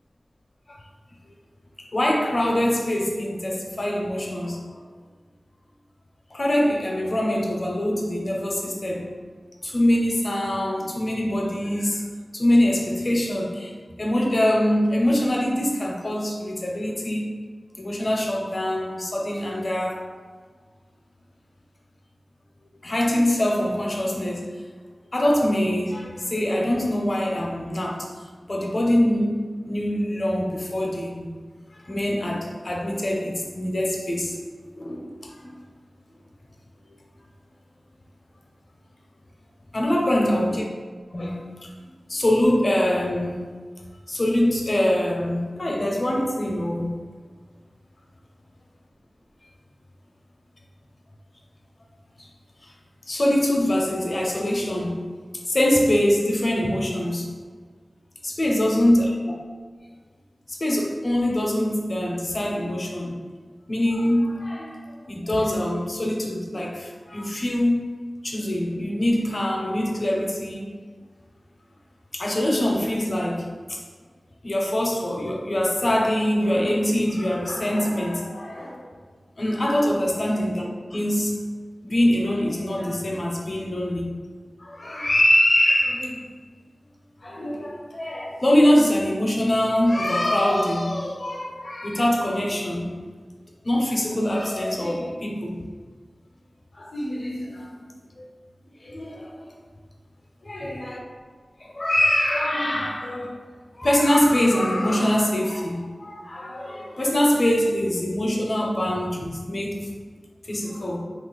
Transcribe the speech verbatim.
Why crowded space intensify emotions? Crowded um, environment overloads the nervous system. Too many sounds, too many bodies, too many expectations. Emo- um, emotionally, this can cause irritability, emotional shutdown, sudden anger, heightened self-unconsciousness. Adults may say, I don't know why I'm not, but the body kn- knew long before the men had admitted it needed space. Another point I would give solute, um, solute, um, hi, there's one thing, oh, solitude versus isolation. Same space, different emotions. Space doesn't Space only doesn't um, decide emotion, meaning it does um, solitude. Like you feel choosing, you need calm, you need clarity. Isolation feels like you're forced for, you you are saddened, you are emptied, you are resentment. An adult understanding that means being alone is not the same as being lonely. Loneliness is an emotional overcrowding without connection, not physical absence of people. Personal space and emotional safety. Personal space is emotional boundaries made physical.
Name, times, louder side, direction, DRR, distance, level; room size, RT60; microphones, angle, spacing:
voice 1, 1.8-4.8 6.3-9.1 9.6-12.0 12.3-13.7 14.0-17.3 17.7-20.0 22.8-24.4 25.1-29.4 29.6-31.4 31.8-34.4 34.7-35.5 39.7-40.6 41.1-43.5 44.1-47.0 52.2-52.3 52.6-52.7 53.1-55.1 55.4-57.4 58.2-59.1 60.5-63.2 63.7-67.8 68.2-70.7 72.1-73.8 74.4-78.9 79.4-81.4 81.8-84.2 84.6-86.3 87.2-93.0 93.6-95.7 96.7-98.3 98.8-99.5 100.4-101.0 101.6-103.4 103.7-109.9 110.5-111.1, left 1 dB, 50° left, 0 dB, 0.6 m, -24 dB
2.7 x 2.4 x 3.8 m, 1.6 s
cardioid pair, 45°, 0 cm